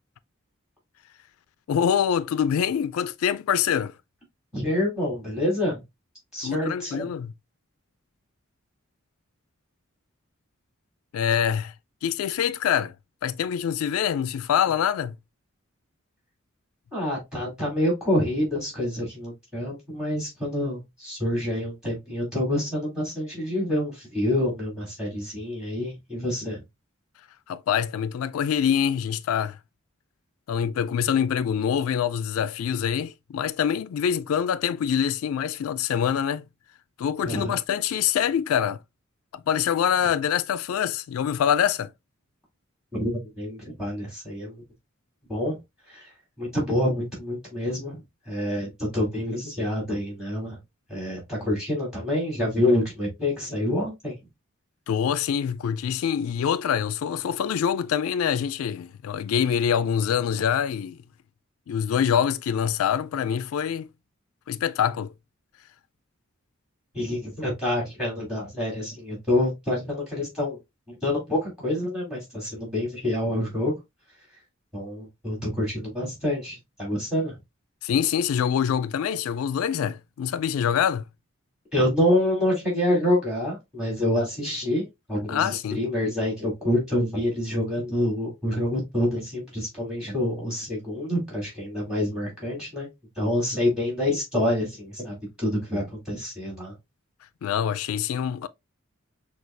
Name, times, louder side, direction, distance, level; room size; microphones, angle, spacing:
voice 1, 1.7-3.9 6.4-7.3 11.1-11.7 12.0-12.9 13.2-15.1 27.5-29.6 30.5-36.4 37.0-38.8 39.3-41.9 54.9-61.0 61.7-63.9 64.5-65.1 77.8-81.0 85.3-85.8 97.4-98.5, left 8 dB, 90° left, 0.3 m, -25 dB
voice 2, 4.5-5.8 6.3-7.1 16.9-26.6 37.3-37.6 42.9-44.6 45.3-45.6 45.9-46.1 46.4-50.6 50.9-54.1 66.9-70.6 70.9-73.8 74.7-77.3 81.7-92.9 93.2-96.7, left 1 dB, 5° right, 3.0 m, -27 dB
6.2 x 2.4 x 2.6 m
head